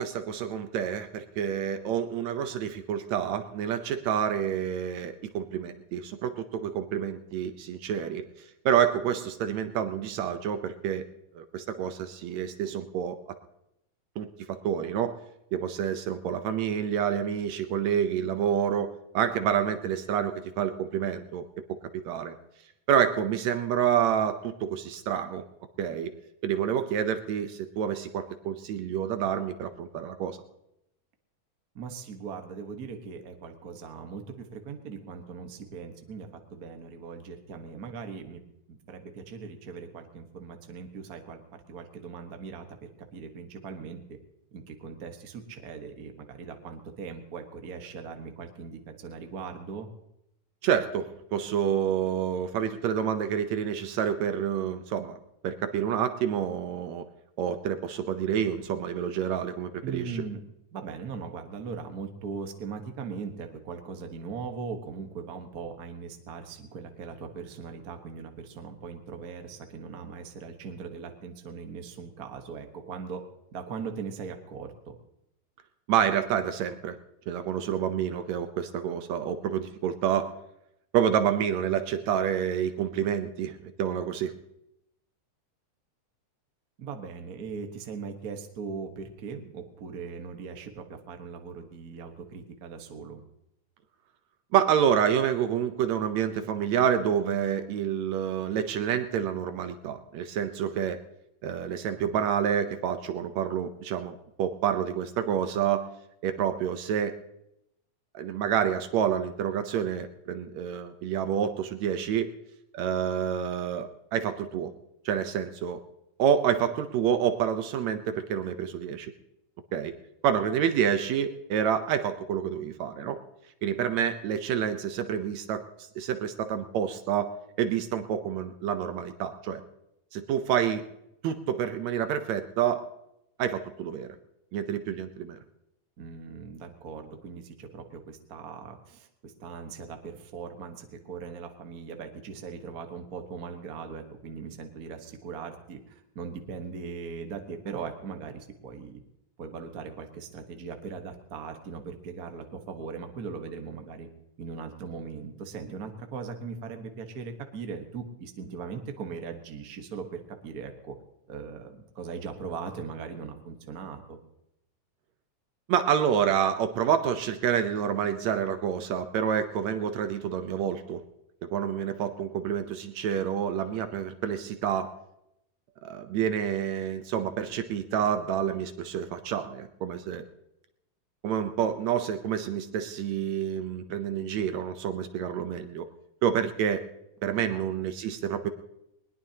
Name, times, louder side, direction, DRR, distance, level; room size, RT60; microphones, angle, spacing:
voice 1, 0.0-8.2 8.7-11.0 11.4-13.4 14.2-15.1 15.5-21.4 21.7-22.3 22.9-25.4 25.8-26.1 26.4-30.4 50.6-57.0 57.4-60.2 75.9-77.0 77.3-80.3 80.9-84.4 94.5-101.0 101.4-105.9 106.2-107.2 108.1-112.3 112.7-114.7 115.1-115.8 116.2-119.1 119.7-119.9 120.2-123.2 123.6-125.6 126.0-127.3 127.6-129.6 130.1-130.9 131.2-132.8 133.4-134.2 134.5-135.4 165.7-171.0 171.4-174.9 175.8-180.3 181.2-185.9 186.2-186.9 187.2-188.5, right 9 dB, 75° right, 9 dB, 2.0 m, -28 dB
voice 2, 31.7-38.4 38.7-41.4 41.7-44.2 44.5-49.9 59.8-60.4 60.7-73.2 73.5-74.9 86.8-93.2 136.0-149.0 149.4-154.1 154.4-161.0 161.3-164.2 187.5-187.6, right 5 dB, 45° right, 5 dB, 1.2 m, -39 dB
20.5 x 20.0 x 2.9 m, 0.83 s
omnidirectional pair, 3.4 m